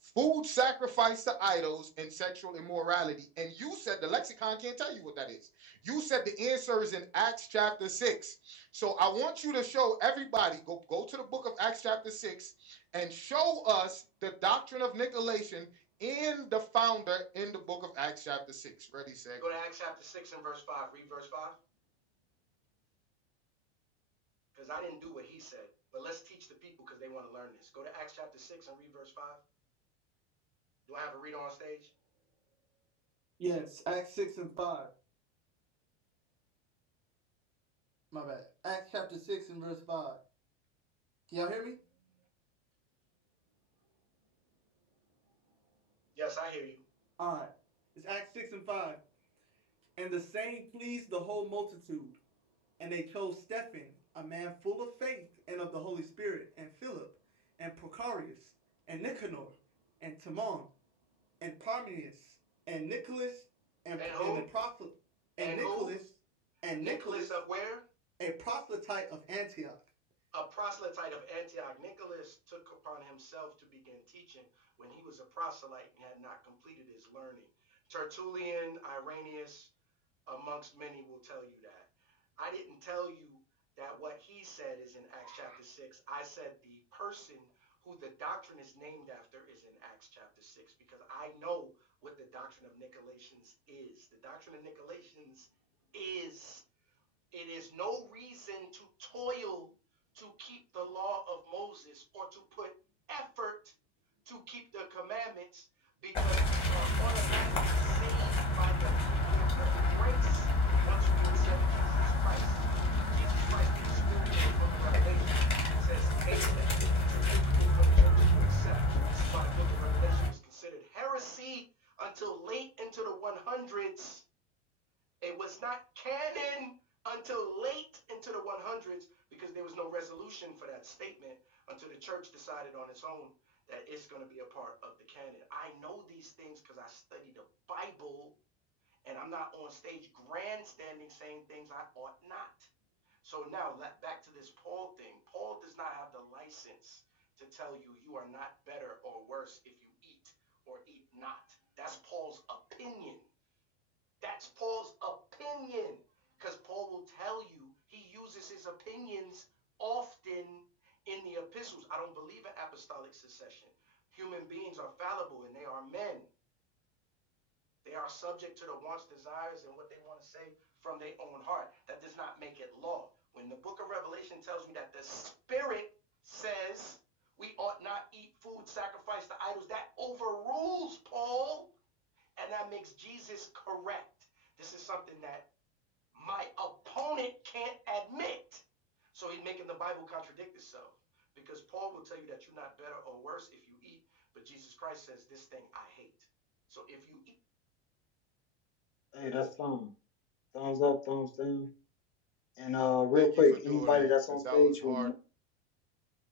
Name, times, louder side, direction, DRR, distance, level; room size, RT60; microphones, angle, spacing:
voice 1, 0.2-15.7 16.0-19.4 203.1-203.3 203.7-204.1 204.4-205.1, right 7 dB, 70° right, 7 dB, 0.5 m, -33 dB
voice 2, 19.4-21.5 24.5-25.7 25.9-29.4 30.9-31.9 46.2-46.8 64.0-64.4 65.4-65.9 66.7-67.8 70.3-77.4 77.9-79.7 80.3-81.8 82.4-83.4 83.8-90.6 90.9-91.7 92.0-95.5 95.9-96.6 97.3-99.7 100.1-102.7 103.1-103.5 104.3-105.7 106.0-110.5 110.8-112.6 113.1-115.4 115.8-116.8 117.0-118.8 119.1-124.2 125.2-126.7 127.0-133.3 133.7-137.3 137.7-138.3 139.0-142.5 143.2-147.0 147.4-150.1 150.7-151.4 151.8-153.2 154.2-156.0 156.4-159.4 159.8-166.2 167.8-170.5 170.8-173.1 173.3-175.8 176.2-177.0 177.4-181.6 182.4-184.0 184.4-185.4 186.1-188.6 189.1-190.9 191.5-196.1 196.7-197.2, right 4 dB, 40° right, 2 dB, 0.8 m, -43 dB
voice 3, 33.4-34.9 38.1-40.1 41.3-41.8 47.2-47.5 48.0-49.0 50.0-52.1 52.8-57.1 57.6-58.5 58.9-59.6 60.0-60.7 61.4-62.3 62.7-63.4 63.8-64.9 65.4-66.0 66.6-67.3 68.2-69.8 85.1-85.6, right 3 dB, 15° right, 2 dB, 0.5 m, -39 dB
sound 1, 106.1-120.3, left 1 dB, 15° left, 0.8 m, -28 dB
voice 4, 199.1-199.9 200.5-201.7 202.6-205.1, left 5 dB, 40° left, 6 dB, 0.4 m, -28 dB
2.5 x 2.1 x 2.3 m, 0.32 s
figure-of-eight pair, 85°, 35 cm